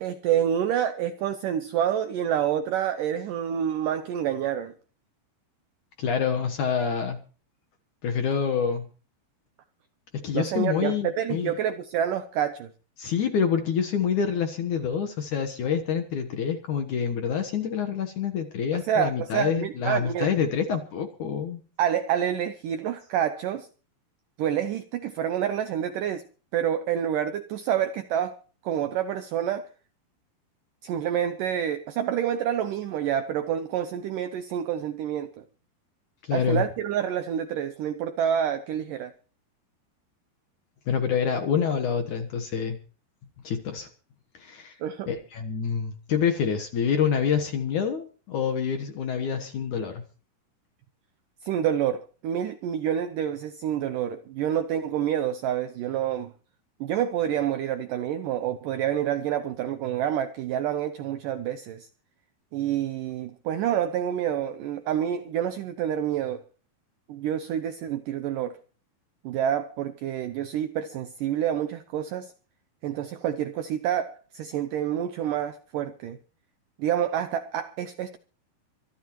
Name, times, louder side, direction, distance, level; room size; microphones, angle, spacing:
voice 1, 0.0-4.7 10.3-12.7 18.7-20.3 20.7-20.8 21.8-23.7 24.4-26.2 26.5-28.4 28.7-29.7 30.8-35.4 36.3-39.1 44.8-45.1 51.4-56.3 56.8-61.9 62.5-66.4 67.1-68.6 69.2-72.3 72.8-76.2 76.8-78.2, right 10 dB, 70° right, 2.2 m, -28 dB
voice 2, 6.0-7.2 8.0-8.8 10.2-11.5 13.0-21.6 36.2-36.6 40.9-42.8 43.4-43.9 44.3-44.7 45.1-50.0, left 7 dB, 60° left, 2.4 m, -27 dB
25.0 x 12.5 x 3.1 m
omnidirectional pair, 4.5 m